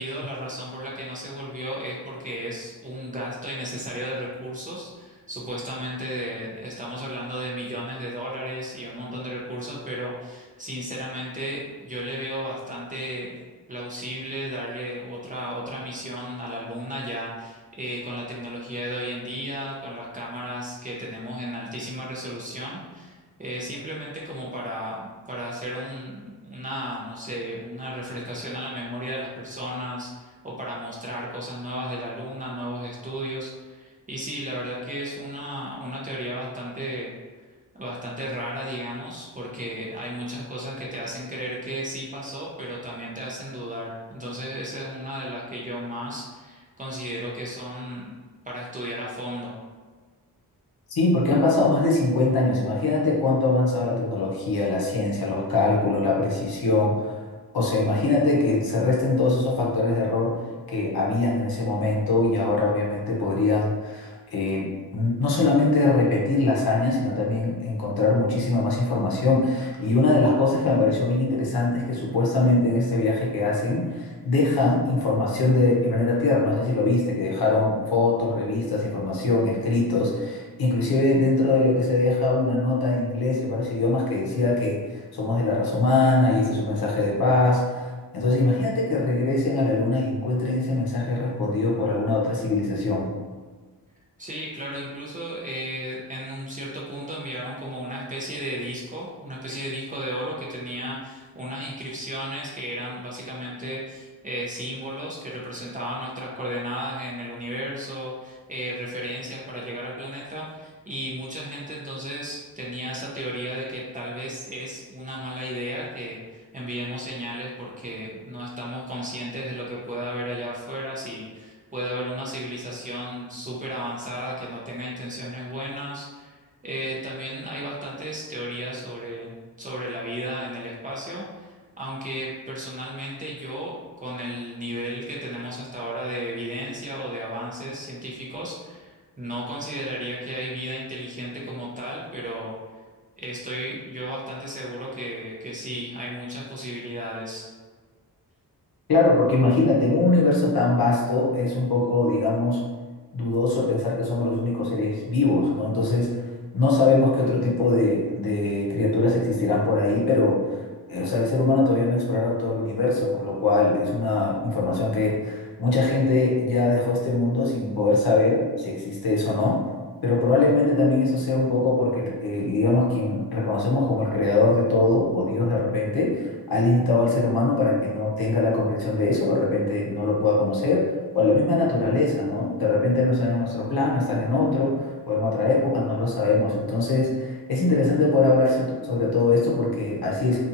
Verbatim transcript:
La razón por la que no se volvió es porque es un gasto innecesario de recursos. Supuestamente estamos hablando de millones de dólares y un montón de recursos, pero sinceramente yo le veo bastante plausible darle otra, otra misión a la Luna ya eh, con la tecnología de hoy en día, con las cámaras que tenemos en altísima resolución, eh, simplemente como para, para hacer un- una, no sé, una refrescación a la memoria de las personas o para mostrar cosas nuevas de la Luna, nuevos estudios. Y sí, la verdad que es una, una teoría bastante, bastante rara, digamos, porque hay muchas cosas que te hacen creer que sí pasó, pero también te hacen dudar. Entonces, esa es una de las que yo más considero que son para estudiar a fondo. Sí, porque han pasado más de cincuenta años. Imagínate cuánto ha avanzado la tecnología, la ciencia, los cálculos, la precisión. O sea, imagínate que se resten todos esos factores de error que habían en ese momento y ahora obviamente podrías eh, no solamente repetir la hazaña, sino también encontrar muchísima más información. Y una de las cosas que me pareció bien interesante es que supuestamente en este viaje que hacen dejan información de planeta Tierra. No sé si lo viste, que dejaron fotos, revistas, información, escritos. Inclusive dentro de lo que se deja una nota en inglés y varios idiomas que decía que somos de la raza humana y este es un mensaje de paz. Entonces imagínate que regresen a la luna y encuentren ese mensaje respondido por alguna otra civilización. Sí, claro, incluso eh, en un cierto punto enviaron como una especie de disco, una especie de disco de oro que tenía unas inscripciones que eran básicamente eh, símbolos que representaban nuestras coordenadas en el universo, eh, referencias para llegar al planeta, y mucha gente entonces tenía esa teoría de que tal vez es una mala idea que enviemos señales porque no estamos conscientes de lo que puede haber allá afuera, si puede haber una civilización súper avanzada que no tenga intenciones buenas. Eh, también hay bastantes teorías sobre, sobre la vida en el espacio, aunque personalmente yo, con el nivel que tenemos hasta ahora de evidencia o de avances científicos, no consideraría que hay vida inteligente como tal, pero estoy yo bastante seguro que, que sí, hay muchas posibilidades. Claro, porque imagínate, en un universo tan vasto es un poco, digamos, dudoso pensar que somos los únicos seres vivos, ¿no? Entonces, no sabemos qué otro tipo de, de criaturas existirán por ahí, pero, eh, o sea, el ser humano todavía no ha explorado todo el universo, con lo cual es una información que mucha gente ya dejó este mundo sin poder saber si existe eso o no, pero probablemente también eso sea un poco porque, eh, digamos, quien reconocemos como el creador de todo, o Dios de repente, ha limitado al ser humano para que no tenga la comprensión de eso, de repente no lo pueda conocer, o a la misma naturaleza, ¿no? De repente no saben nuestro plan, están en otro, o en otra época, no lo sabemos. Entonces, es interesante poder hablar so- sobre todo esto porque así es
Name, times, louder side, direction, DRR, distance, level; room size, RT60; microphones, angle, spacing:
voice 1, 0.0-13.4 13.7-37.1 37.7-48.2 48.4-49.6 94.2-142.5 143.2-147.5, equal, 20° right, -5 dB, 0.5 m, -34 dB
voice 2, 50.9-57.1 57.5-60.4 60.7-93.1 148.9-152.6 153.1-156.2 156.5-160.6 160.9-169.6 170.0-190.4, left 3 dB, 65° left, -3 dB, 0.7 m, -22 dB
2.7 x 2.3 x 2.5 m, 1.4 s
wide cardioid pair, 140°, 39 cm